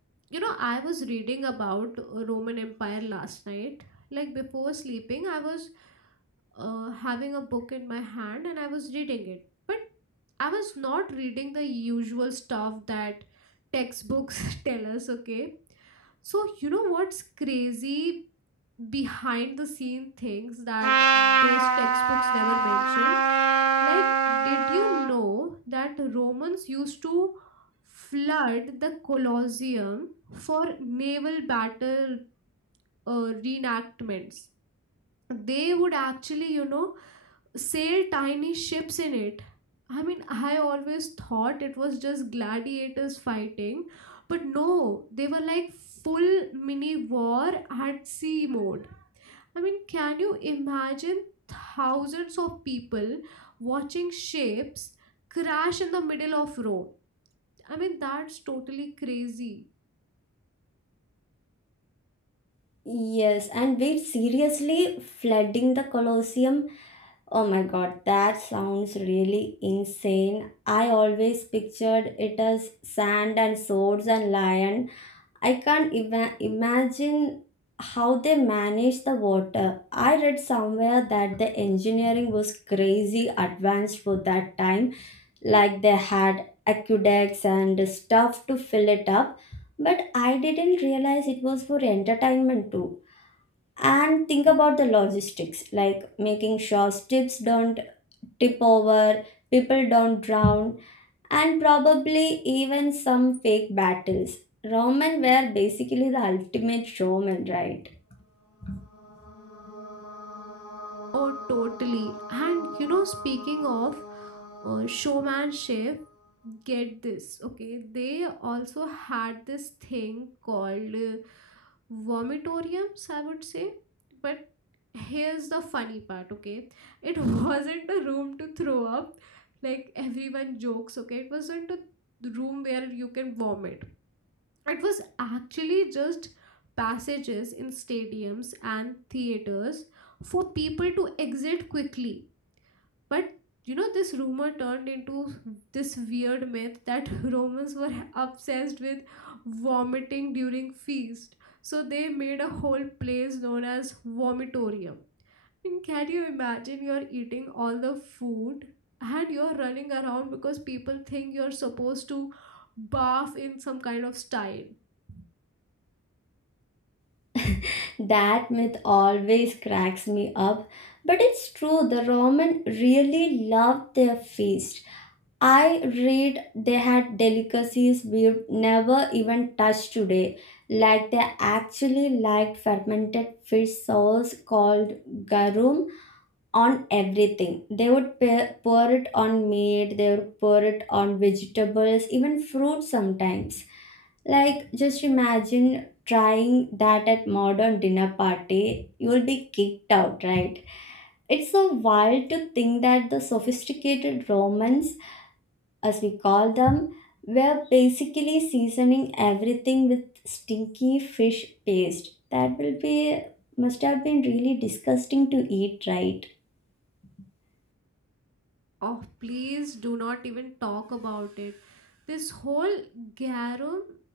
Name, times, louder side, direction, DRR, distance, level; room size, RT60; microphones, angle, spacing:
voice 1, 0.3-3.7 4.1-5.7 6.6-9.4 9.7-9.8 10.4-13.1 13.7-15.5 16.2-18.2 18.8-23.2 23.6-27.5 28.0-32.2 33.1-34.4 35.3-37.2 37.5-39.5 39.9-45.6 46.0-48.9 49.2-51.2 51.5-54.9 55.3-56.9 57.7-59.6 111.1-116.0 116.4-121.5 121.9-123.7 124.2-124.4 124.9-131.8 132.2-133.8 134.7-136.2 136.8-142.2 143.1-143.2 143.7-151.2 151.6-155.0 155.6-158.6 159.0-164.7 165.1-165.2 218.8-221.5 222.1-224.0, right 3 dB, 65° right, 9 dB, 1.2 m, -30 dB
Trumpet, 20.8-25.1, right 6 dB, 85° right, 1.2 m, -22 dB
voice 2, 62.9-64.9 65.2-66.7 67.3-72.6 73.0-75.1 75.4-77.3 77.8-85.1 85.4-89.3 89.8-92.9 93.8-97.8 98.4-99.2 99.5-100.7 101.3-104.3 104.6-107.8 108.7-108.8 167.3-175.0 175.4-180.3 180.7-185.8 186.5-193.5 194.3-195.8 196.1-201.0 201.3-205.2 205.8-206.8 207.3-210.0 210.5-212.0 212.3-213.2 213.6-216.1, left 1 dB, 30° left, 5 dB, 1.7 m, -23 dB
sound 1, 108.5-116.2, left 1 dB, 80° left, 4.7 m, -41 dB
12.5 x 5.6 x 3.4 m, 0.29 s
head